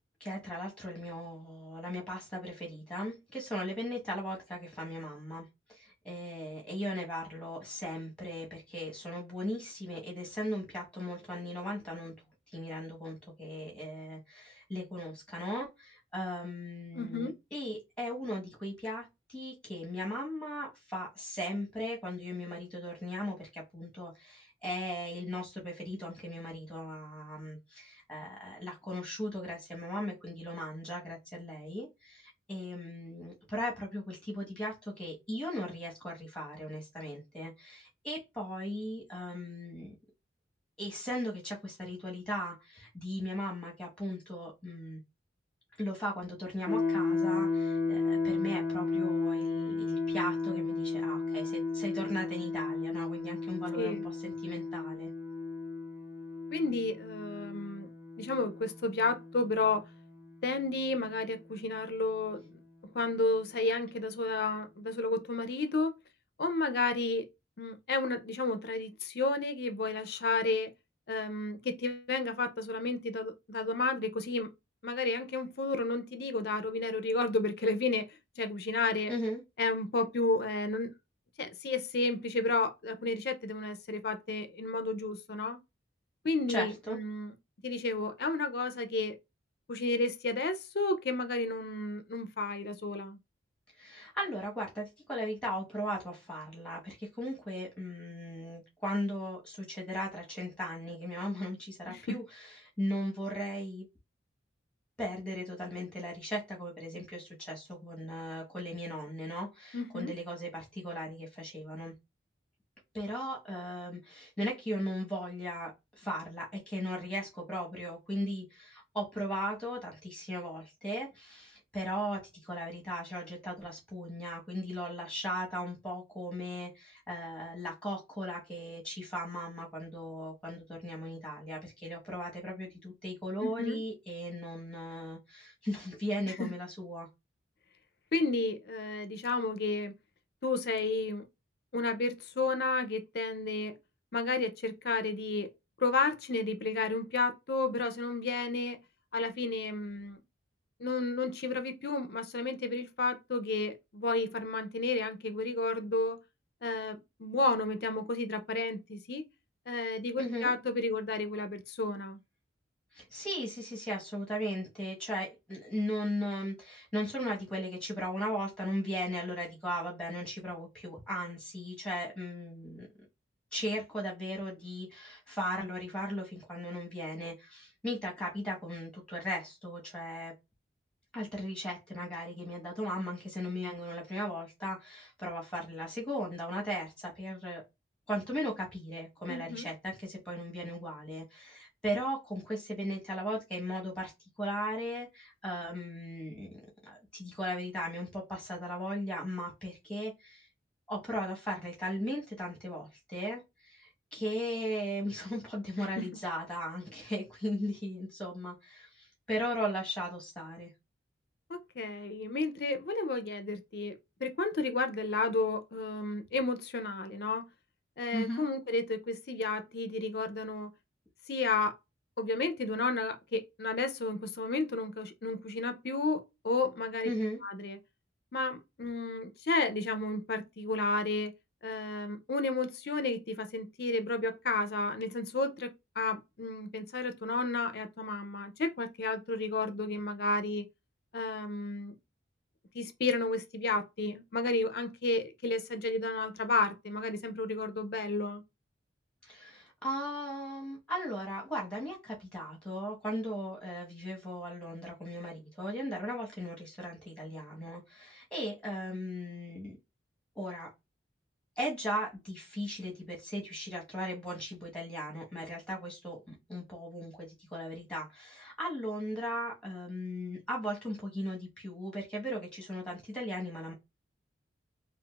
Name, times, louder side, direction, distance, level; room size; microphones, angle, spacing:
voice 1, 0.2-12.1 12.5-39.9 40.8-45.0 45.8-55.1 79.1-79.4 86.5-87.0 93.8-102.2 102.6-103.8 105.0-111.9 112.9-137.1 160.2-160.5 162.9-172.9 173.5-180.3 181.1-187.6 188.1-194.1 194.4-196.6 196.9-200.5 200.9-210.7 218.1-218.4 227.0-227.4 249.2-259.8 260.3-260.7 261.6-273.7, equal, 5° left, 1.1 m, -37 dB
voice 2, 16.9-17.3 53.7-54.1 56.5-57.9 58.2-59.9 60.4-65.9 66.4-67.2 67.6-70.7 71.1-74.5 74.8-78.1 78.4-79.1 79.6-80.9 81.4-85.6 86.2-87.3 87.6-89.2 89.7-93.2 101.9-102.2 109.7-110.1 133.4-133.8 136.3-136.5 138.1-139.9 140.4-141.3 141.7-143.7 144.1-145.5 145.8-148.8 149.1-150.2 150.8-156.2 156.6-159.3 159.7-162.2 189.3-189.7 206.0-206.1 211.5-217.4 218.0-220.7 221.3-221.7 222.2-227.1 227.4-227.8 228.3-231.3 231.6-240.6 241.1-242.0 242.7-248.4, left 3 dB, 55° left, 0.5 m, -32 dB
sound 1, 46.7-60.4, left 4 dB, 10° right, 0.6 m, -34 dB
3.8 x 2.5 x 2.3 m
head